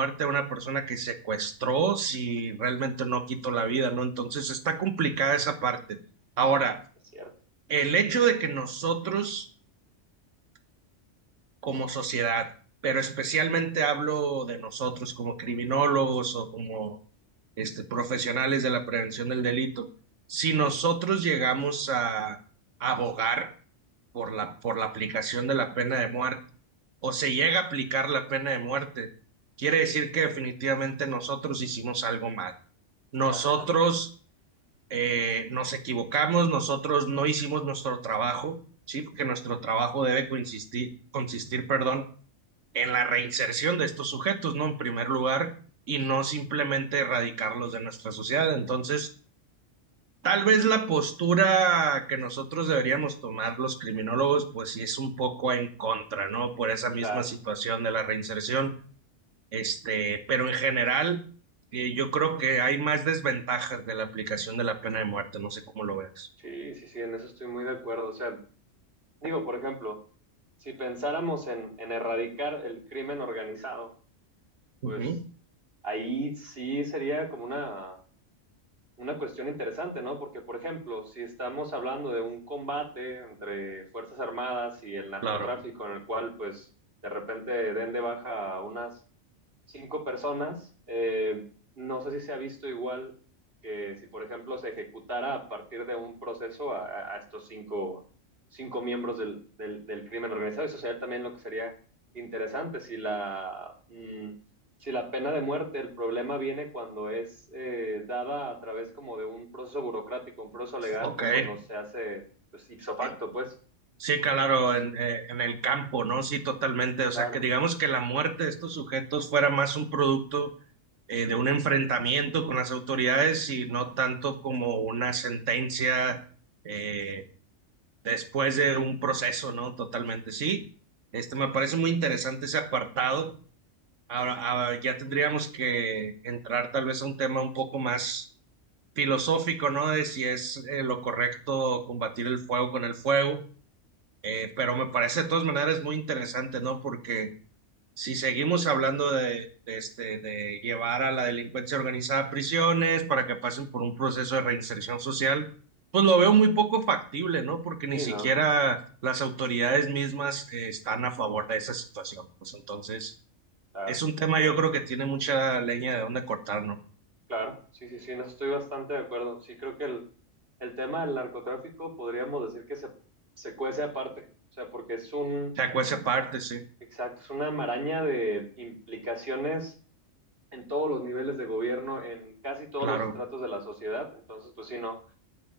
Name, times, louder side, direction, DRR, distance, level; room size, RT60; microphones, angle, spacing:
voice 1, 0.0-6.0 6.4-6.8 7.7-9.5 11.6-12.5 12.8-17.0 17.6-19.9 20.3-22.4 22.8-23.5 24.1-26.4 27.0-29.1 29.6-32.5 33.1-34.1 34.9-38.6 38.9-42.0 42.7-45.5 45.9-49.1 50.2-58.7 59.5-61.2 61.7-66.3 74.8-75.2 85.2-85.5 111.0-111.5 114.0-120.5 121.1-126.2 126.6-127.2 128.0-130.6 131.1-133.4 134.1-138.3 139.0-143.4 144.2-147.3 148.0-155.5 155.9-163.1 163.9-166.8 175.6-176.7 182.8-183.1, right 5 dB, 75° right, 8 dB, 1.7 m, -27 dB
voice 2, 33.3-33.7 57.0-57.3 66.4-68.4 69.2-70.0 70.6-73.9 74.8-75.1 75.8-78.0 79.0-86.7 87.0-88.9 89.7-91.4 91.8-93.1 93.6-98.0 98.5-101.7 102.1-104.3 104.8-112.2 112.5-113.5 117.1-117.4 157.9-158.3 163.7-164.0 167.3-170.0 170.6-172.9 173.4-174.3 174.6-175.5 176.8-179.7 180.5-185.0, right 1 dB, 50° right, 3 dB, 2.7 m, -34 dB
9.2 x 7.9 x 8.6 m, 0.40 s
omnidirectional pair, 1.3 m